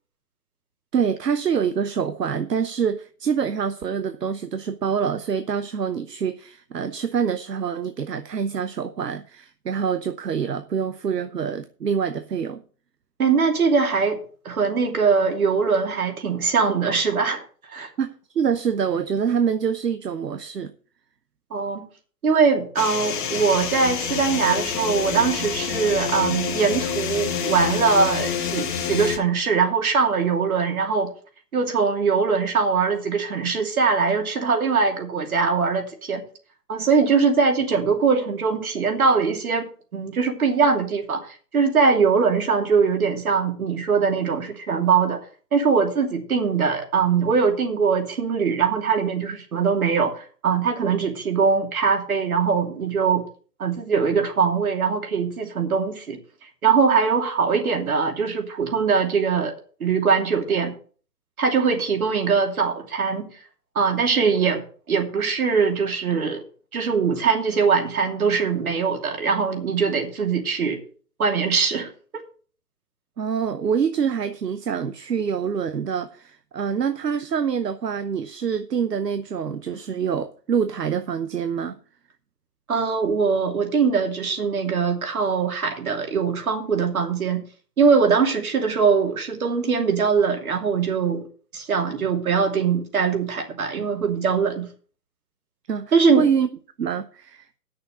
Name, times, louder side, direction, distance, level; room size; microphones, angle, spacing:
voice 1, 0.9-12.6 18.0-20.7 73.2-81.8 95.7-96.5 96.8-97.5, right 7 dB, 80° right, 0.9 m, -26 dB
voice 2, 13.2-14.2 14.4-17.9 21.5-21.9 22.2-31.1 31.5-36.2 36.7-45.2 45.5-53.2 53.6-59.5 59.8-60.7 61.4-63.3 63.7-66.4 66.7-70.8 71.2-71.9 82.7-87.4 87.8-91.3 91.5-94.7 95.9-96.3, right 5 dB, 60° right, 2.9 m, -22 dB
sound 1, 22.8-29.2, left 7 dB, 30° left, 1.6 m, -27 dB
8.4 x 6.7 x 8.1 m
figure-of-eight pair, 140°, 48 cm